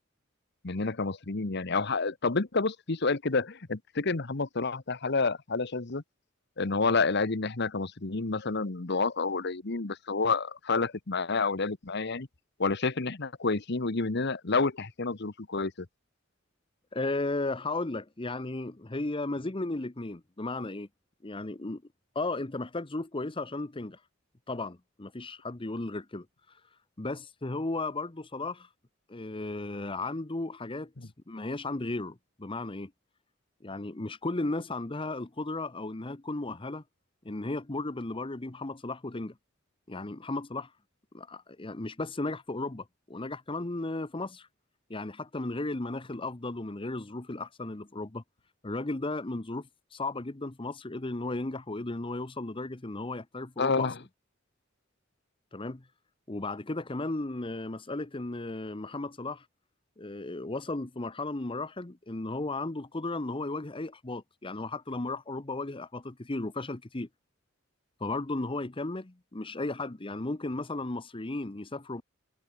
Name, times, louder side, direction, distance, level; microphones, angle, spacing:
voice 1, 0.6-6.0 6.6-12.3 12.6-15.9 31.0-31.1 53.6-54.0, left 4 dB, 60° left, 1.2 m, -29 dB
voice 2, 16.9-20.9 21.2-21.8 22.1-24.0 24.5-26.3 27.0-28.7 29.1-30.9 31.3-32.9 33.6-36.8 37.2-39.3 39.9-40.7 41.1-44.5 44.9-48.2 48.6-53.9 55.5-55.8 56.3-59.4 60.0-67.1 68.0-72.0, left 2 dB, 25° left, 1.0 m, -35 dB
head